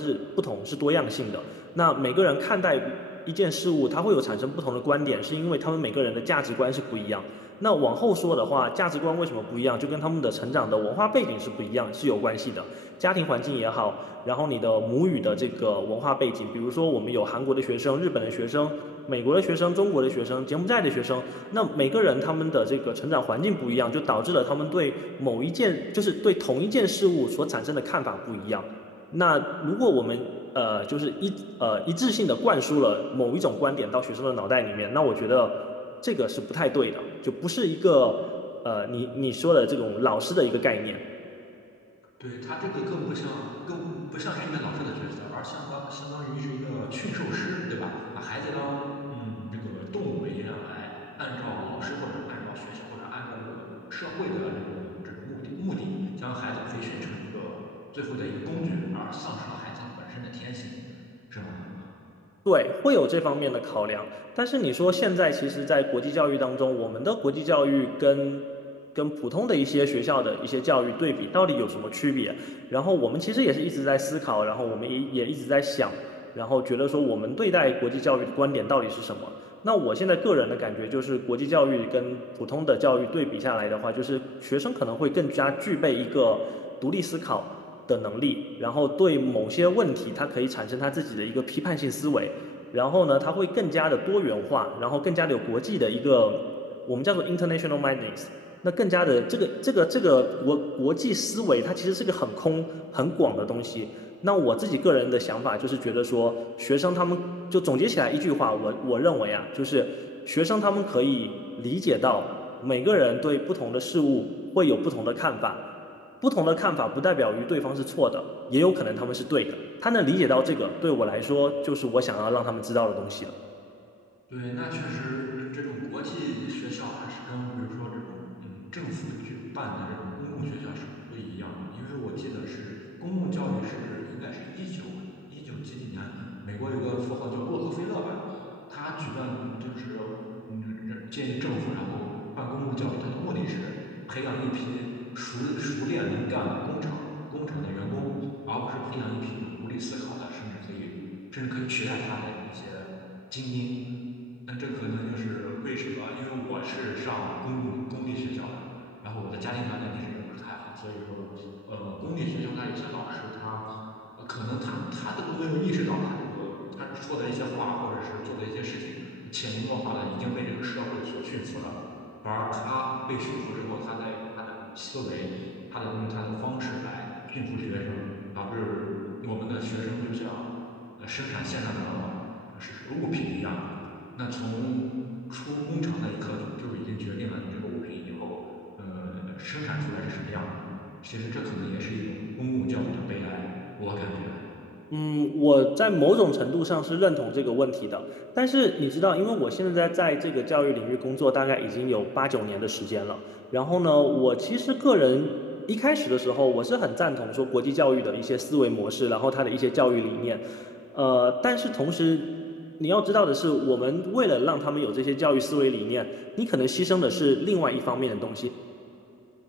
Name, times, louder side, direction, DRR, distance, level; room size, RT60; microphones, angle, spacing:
voice 1, 0.0-3.0 3.3-7.3 7.6-18.8 19.1-28.7 29.1-30.3 30.5-35.6 36.0-38.2 38.6-41.0 62.5-68.4 69.0-76.0 76.4-79.3 79.6-86.4 86.8-87.5 87.9-92.4 92.7-96.4 96.9-98.2 98.6-103.9 104.2-110.0 110.3-112.3 112.6-114.3 114.6-115.6 116.2-118.2 118.5-123.3 194.9-203.2 203.5-205.3 205.7-210.7 210.9-212.3 212.8-216.1 216.4-218.5, left 2 dB, 15° left, 11 dB, 0.8 m, -25 dB
voice 2, 42.2-53.6 53.9-57.6 57.9-60.7 61.3-61.9 124.3-135.0 135.3-138.4 138.7-143.8 144.1-148.2 148.5-151.0 151.3-152.9 153.3-154.0 154.5-163.8 164.2-168.9 169.2-171.8 172.2-180.5 181.0-182.2 182.5-183.7 184.2-188.4 188.8-190.7 191.0-193.5 193.8-194.4, equal, 60° left, 0 dB, 4.8 m, -33 dB
21.5 x 18.5 x 8.5 m, 2.9 s
head